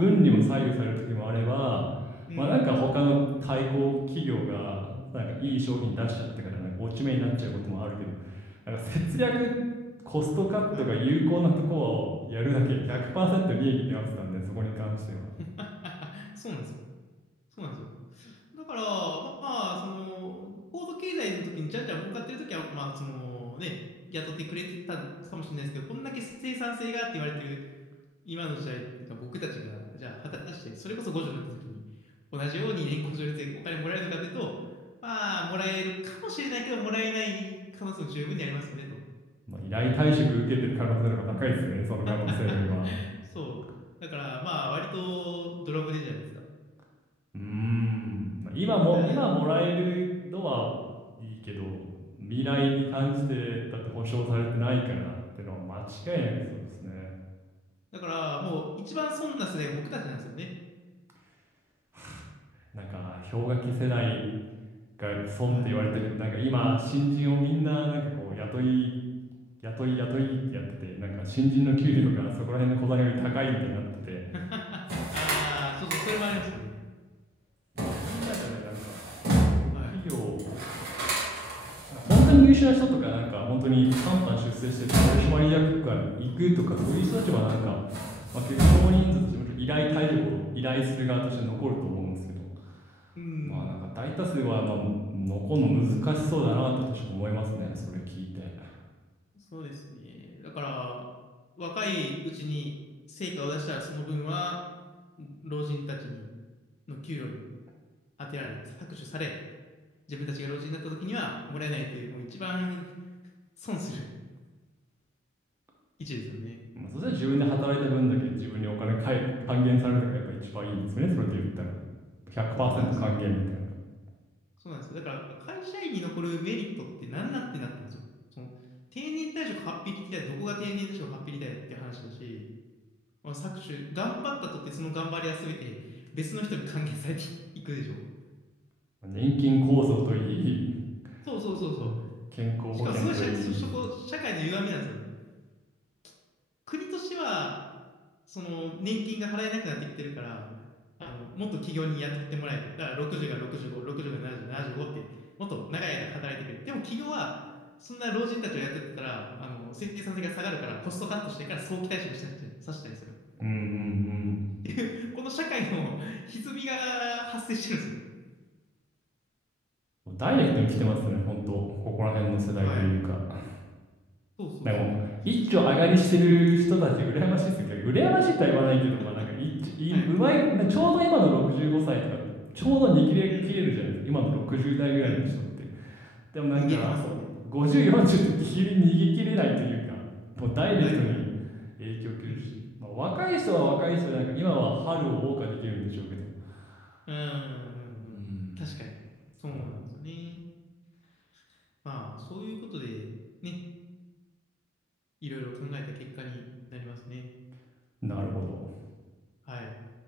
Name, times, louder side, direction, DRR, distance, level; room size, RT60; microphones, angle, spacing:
voice 1, 0.0-1.8 2.4-3.2 3.4-8.1 8.7-9.5 10.1-15.2 39.5-42.9 47.3-50.7 51.2-57.1 61.9-62.2 62.7-64.2 65.0-68.9 69.6-74.2 78.0-79.0 79.4-80.4 81.9-87.8 88.3-92.5 93.4-94.9 95.1-98.7 116.8-121.6 122.3-123.6 139.0-140.6 141.8-141.9 142.3-143.6 163.4-164.4 170.1-173.5 174.6-182.2 182.5-185.3 185.6-186.1 186.3-187.2 187.4-190.0 190.4-191.3 191.8-196.2 198.0-198.6 199.5-199.6 208.0-208.6, equal, 10° right, -2 dB, 0.7 m, -26 dB
voice 2, 2.3-2.7 5.4-5.8 9.0-9.2 10.7-10.9 12.9-13.1 15.4-16.7 17.6-17.9 18.2-23.8 24.1-27.6 28.3-31.8 32.3-34.6 35.0-39.0 42.1-42.6 42.8-43.6 44.0-46.2 48.9-49.2 52.7-52.9 56.1-56.3 57.9-60.5 65.5-65.7 69.8-70.1 71.9-72.0 74.3-76.7 79.7-80.0 88.5-89.1 93.2-93.8 99.4-101.1 101.6-102.7 103.1-104.6 105.2-106.3 106.9-107.4 108.2-109.4 110.1-112.9 113.6-114.1 116.0-116.6 122.7-123.2 124.6-128.0 128.4-128.5 128.9-132.5 133.2-137.3 137.6-138.0 141.2-141.9 142.7-145.0 146.7-147.6 148.3-150.5 151.0-155.0 155.4-157.4 157.8-163.0 164.6-168.0 172.6-172.9 174.4-175.0 179.2-179.3 179.9-180.1 183.3-183.6 185.0-185.2 186.5-187.3 190.8-191.2 192.3-192.6 193.7-193.8 197.1-198.2 198.6-198.9 199.4-200.4 201.8-203.1 203.4-203.6 205.2-206.4 206.7-207.2 209.5-209.8, left 2 dB, 35° left, 1 dB, 0.4 m, -35 dB
sound 1, 74.9-76.5 77.8-79.7 80.1-80.2 80.4-82.6 83.7-85.5 86.3-87.6 87.9-89.2, right 1 dB, 55° right, 1.1 m, -26 dB
5.3 x 3.1 x 3.0 m, 1.3 s
head